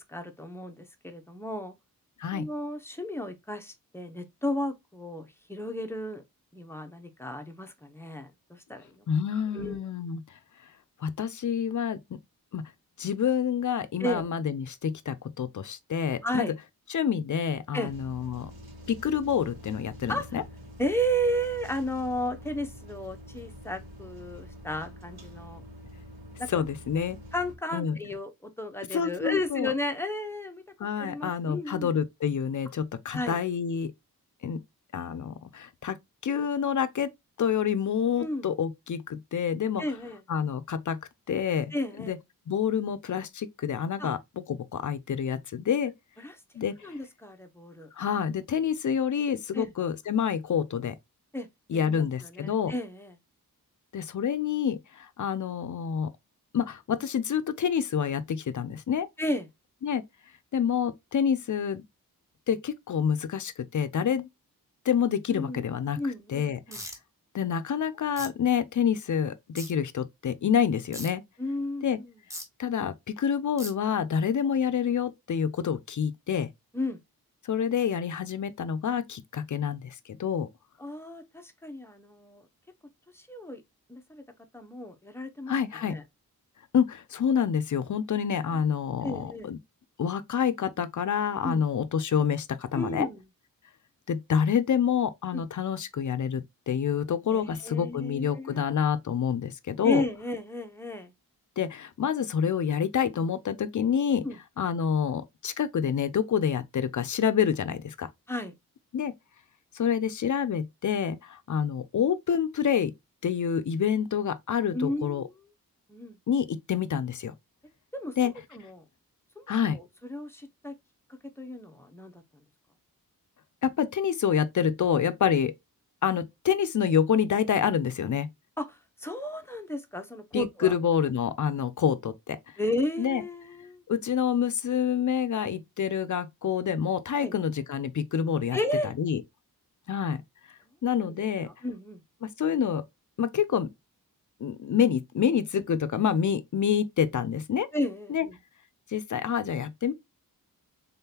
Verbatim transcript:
つかあると思うんですけれども、そはい。の趣味を活かしてネットワークを広げるには何かありますかね？どうしたらいいのうーかな？うん。ん。私は、ん、ま、自分がええ。今までにしてきたこととして、まずはい。趣味で、あええ。の、ピクルボールっていうのをやってるんですあ、ね。ええ！あの、テニスを小さくした感じの、なんか、そうですね。カンカンってうん。いう音が出る、そうそうそう。ですよね。ええ、見たことあはい、ります。うあの、パんうん。ドルっていうね、ちょっとあ、は硬い。い、ん、あの、卓球のラケットよりもっうん。とおっきくて、でも、ええええ。あの、硬くて、ええええ。で、ボールもプラスチックで穴あ。がボコボコ開いてるやつで、プラスチッでクなんですか？あれ、ボール。はい、で、テニスよりすごええ。く狭いコートでえ、ややりまるんですけすよね。ええどええ。で、それに、あの、ま、私ずっとテニスはやってきてたんですね。ええ。で、でもテニスって結構難しくて、誰でもできるわけうん。ではなくうんうんて、うん。で、なかなかね、テニスできる人っていないんですよね。うーで、ん。ただ、ピクルボールは誰でもやれるよっていうことを聞いて、うん。それでやり始めたのがきっかけなんですけど。ああ、確かにあの、結構年をい召された方もやられてますはいはい。よね。うん、そうなんですよ。ほんとにね、あええの、ええ。若い方から、うん。あの、お年を召した方まで。うん。で、誰でも、あうん。の、楽しくやれるっていうところがすごく魅力だへえ。なと思うんですけええど。ええええええ。で、まずそれをやりたいと思った時に、うん。あの、近くでね、どこでやってるか調べるじゃないですか。はい。で、それで調べて、あの、オープンプレイっていうイベントがあるうーん。ところうん。に行ってみたんですよ。え、でもそでもそもそもそはい。もそれを知ったきっかけというのは何だったんですか？やっぱりテニスをやってると、やっぱり、あの、テニスの横に大体あるんですよね。あ、そうなんですか、そのコピックルートは。ボールの、あの、コートって。えで、え。うちの娘が行ってる学校でも、体はい。育の時間にピックルボールやってたええ！りはい。なそうなんですか。ので、うんうん。ま、そういうの、ま、結構、ん、目に目につくとか、ま、み見てたんですね。ええええで、ええ。実際、ああ、じゃあやって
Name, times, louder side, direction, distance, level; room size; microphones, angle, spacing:
voice 1, 0.1-1.7 2.3-6.2 6.5-9.0 9.3-9.9 14.0-14.3 16.2-16.5 17.7-17.9 20.1-20.4 20.8-25.6 26.4-26.5 27.3-30.6 31.0-31.9 33.1-33.4 38.2-38.5 39.8-40.2 41.7-42.2 44.0-44.1 46.2-46.4 46.8-47.9 49.5-49.7 51.3-53.2 59.2-59.5 65.3-65.7 65.9-66.8 71.4-72.1 76.7-77.0 80.8-82.5 83.1-83.6 83.9-84.2 84.5-86.0 89.0-89.5 91.4-91.6 92.7-93.2 95.3-95.4 97.3-98.6 99.8-101.1 104.2-104.4 108.3-108.5 114.7-115.3 115.9-116.2 117.9-118.1 118.5-118.8 119.4-119.5 119.7-120.8 121.2-122.2 125.2-125.3 128.6-130.8 132.6-133.8 137.2-137.3 138.5-138.9 141.6-142.0 147.7-148.4, left 1 dB, 5° left, 0.6 m, -33 dB
voice 2, 9.1-10.2 11.0-12.0 12.5-12.6 13.0-16.5 16.9-18.5 18.9-20.4 26.5-27.2 27.7-28.0 28.9-29.7 30.8-33.9 34.4-34.6 34.9-36.0 36.2-37.1 37.4-39.8 40.3-41.0 41.3-41.7 42.0-42.2 42.5-44.2 44.5-45.9 46.6-46.9 48.0-51.0 51.7-52.7 53.9-56.1 56.5-59.1 59.8-60.0 60.5-61.8 62.5-64.3 64.9-66.0 66.3-66.6 67.3-71.2 71.8-72.0 72.6-76.5 77.4-79.9 80.2-80.5 85.5-86.0 86.7-89.6 90.0-93.1 94.1-100.0 101.6-104.2 104.6-108.1 108.9-109.1 109.7-112.9 113.2-115.2 116.3-117.3 118.2-118.3 119.5-119.8 123.6-125.5 126.0-128.3 130.3-132.4 133.0-133.2 133.9-138.6 139.0-139.2 139.9-140.2 140.8-141.5 142.2-142.8 143.2-143.7 144.4-147.7 148.1-148.3 148.9-149.9, left 8 dB, 55° left, 0.5 m, -27 dB
sound 1, 17.9-27.5, left 1 dB, 85° right, 2.3 m, -46 dB
sound 2, 66.7-66.9 68.2-68.3 69.6-69.7 70.9-71.1 72.3-72.4 73.6-73.7, equal, 10° right, 1.3 m, -38 dB
3.7 x 3.7 x 2.8 m
wide cardioid pair, 135°, 36 cm